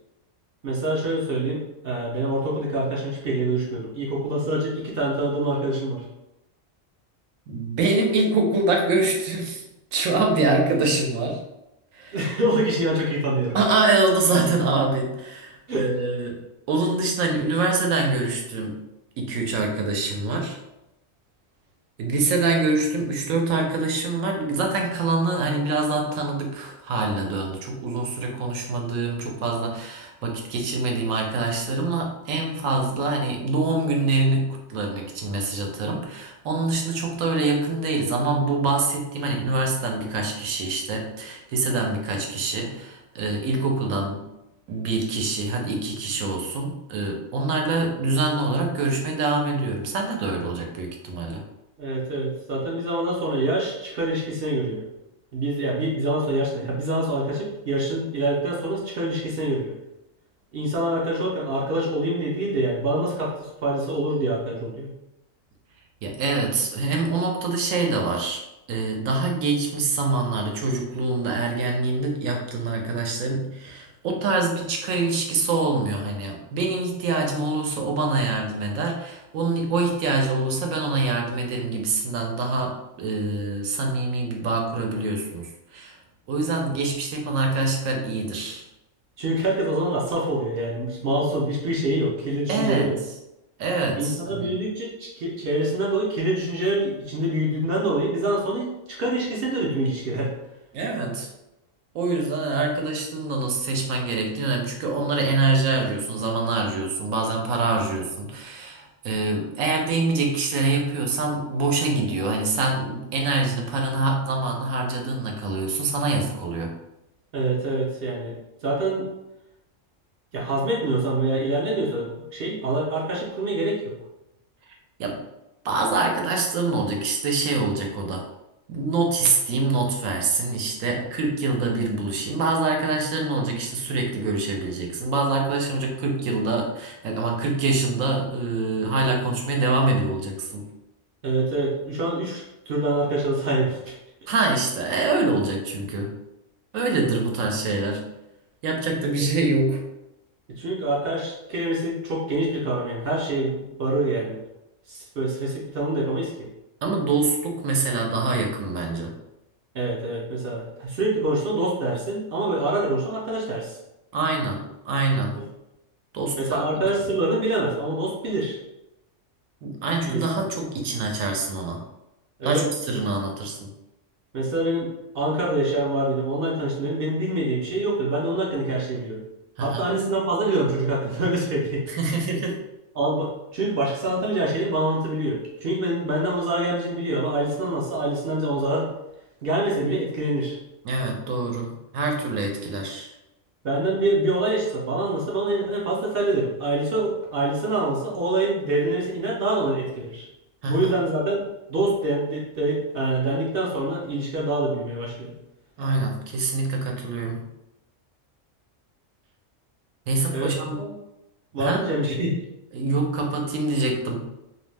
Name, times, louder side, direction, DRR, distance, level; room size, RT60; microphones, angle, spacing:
voice 1, 0.6-6.0 12.1-13.6 15.7-15.9 51.8-54.9 55.3-59.8 60.5-64.9 89.2-93.0 94.0-100.3 117.3-118.4 118.6-119.1 120.3-124.0 130.9-131.0 141.2-144.0 150.6-154.4 154.9-156.5 159.7-163.8 166.3-168.6 170.0-170.4 172.4-172.6 174.3-179.2 179.6-182.2 183.0-188.9 189.4-190.6 193.6-200.3 200.7-201.4 201.7-205.3 210.3-210.9 211.5-212.4, right 1 dB, 60° right, -3 dB, 0.7 m, -25 dB
voice 2, 7.5-9.6 9.9-11.4 11.9-12.2 13.5-16.4 16.7-18.8 19.2-20.6 22.0-44.2 44.7-51.4 66.0-68.4 68.7-86.0 86.3-88.6 92.5-92.9 93.6-94.5 100.7-101.3 101.9-116.8 125.0-125.2 125.6-128.2 128.7-140.6 144.3-146.2 146.7-148.1 148.6-149.9 156.8-159.2 164.1-165.4 166.1-167.1 169.6-171.8 172.4-173.7 179.6-179.9 181.9-182.6 190.8-193.1 200.6-201.0 205.8-207.5 210.1-210.8 211.6-211.8 212.7-214.3, right 3 dB, 85° right, 2 dB, 1.0 m, -25 dB
2.6 x 2.1 x 3.2 m, 0.90 s
omnidirectional pair, 1.4 m